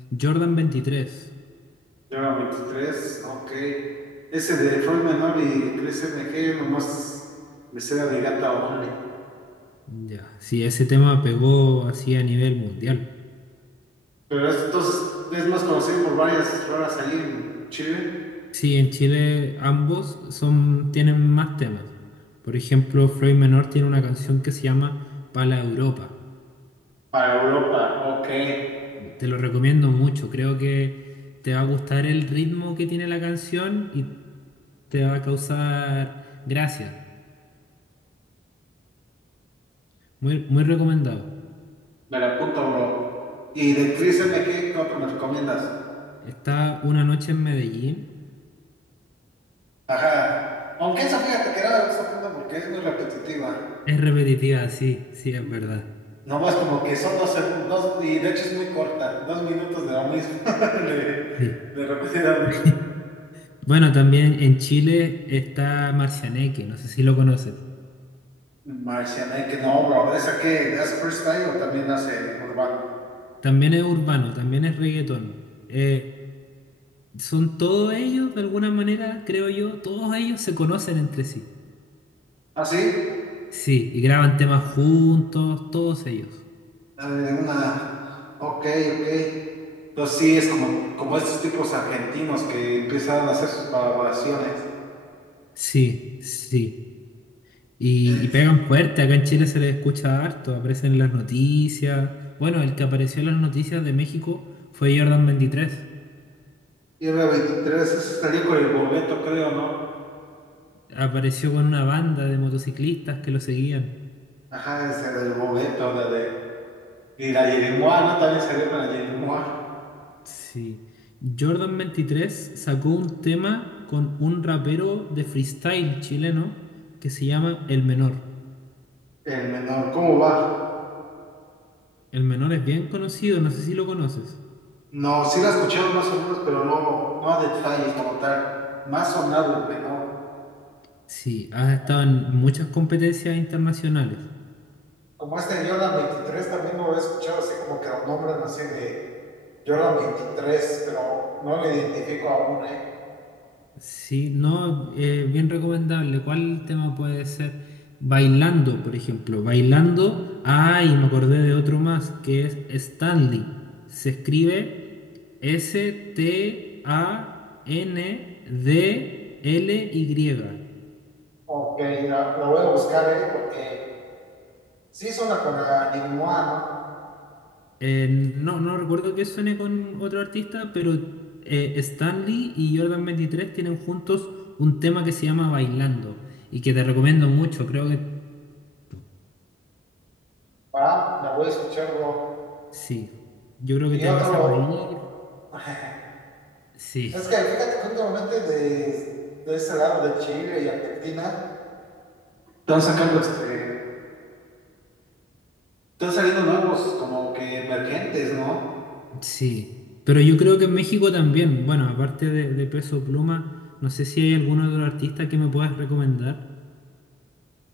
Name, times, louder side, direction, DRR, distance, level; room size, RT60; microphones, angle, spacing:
voice 1, 0.1-1.2 9.9-13.0 18.5-21.8 22.5-24.9 25.3-26.1 29.0-30.9 31.4-34.1 34.9-36.1 36.5-36.9 40.2-41.2 46.2-48.0 53.9-55.8 61.4-61.5 62.5-62.7 63.6-67.6 73.4-75.3 75.7-76.0 77.1-81.4 83.5-86.3 95.6-96.7 97.8-102.1 102.4-104.4 104.7-105.8 110.9-113.9 120.3-120.8 121.2-126.6 127.0-128.2 132.1-134.3 141.1-144.2 153.9-157.5 158.0-163.5 164.0-164.7 165.4-166.6 166.8-167.3 167.7-168.2 168.5-169.0 169.4-170.5 177.8-181.0 181.5-184.3 184.6-186.2 186.5-188.0 188.9-189.0 192.7-193.1 193.6-195.0 196.8-197.2 209.2-209.7 210.1-213.4 213.8-216.4, left 3 dB, 55° left, 11 dB, 0.4 m, -21 dB
voice 2, 2.1-3.7 4.3-7.2 7.7-8.9 14.3-15.0 15.3-17.5 17.7-18.1 27.1-28.6 42.1-42.9 43.5-45.7 49.9-50.4 50.8-53.6 55.4-55.6 56.3-61.5 61.7-62.7 68.7-72.8 82.6-82.9 87.0-89.3 90.0-90.7 91.0-94.5 98.0-98.2 107.0-109.7 114.5-116.3 117.2-119.5 129.3-130.5 134.9-138.4 138.8-140.0 145.2-148.9 149.7-152.8 171.5-173.8 174.9-176.7 190.7-192.2 193.9-194.6 195.5-195.9 197.1-199.0 199.5-201.3 202.7-203.7 206.0-208.6, right 1 dB, 30° right, -7 dB, 3.6 m, -23 dB
18.5 x 7.7 x 4.3 m, 2.3 s
head